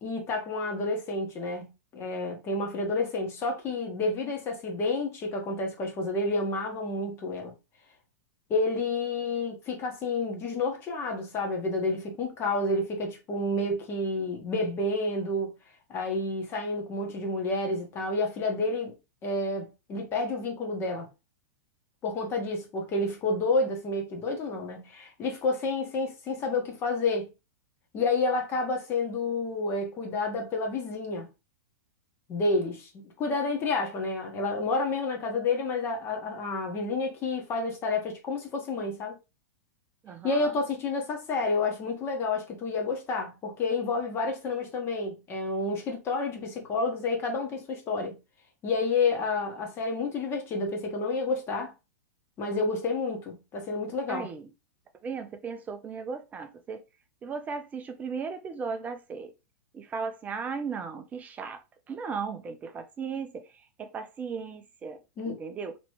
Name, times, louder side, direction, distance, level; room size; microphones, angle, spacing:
voice 1, 0.0-7.5 8.5-15.5 15.9-18.9 19.2-21.1 22.0-27.3 27.9-31.3 32.3-39.2 40.2-48.2 48.6-51.7 52.4-54.3 65.2-65.4, left 3 dB, 25° left, 1.1 m, -30 dB
voice 2, 40.0-40.5 54.1-54.5 55.0-56.8 57.2-59.3 59.7-61.6 61.9-63.4 63.8-65.0 65.3-65.7, right 5 dB, 15° right, 0.4 m, -36 dB
3.0 x 3.0 x 3.1 m
hypercardioid pair, 145°, 9 cm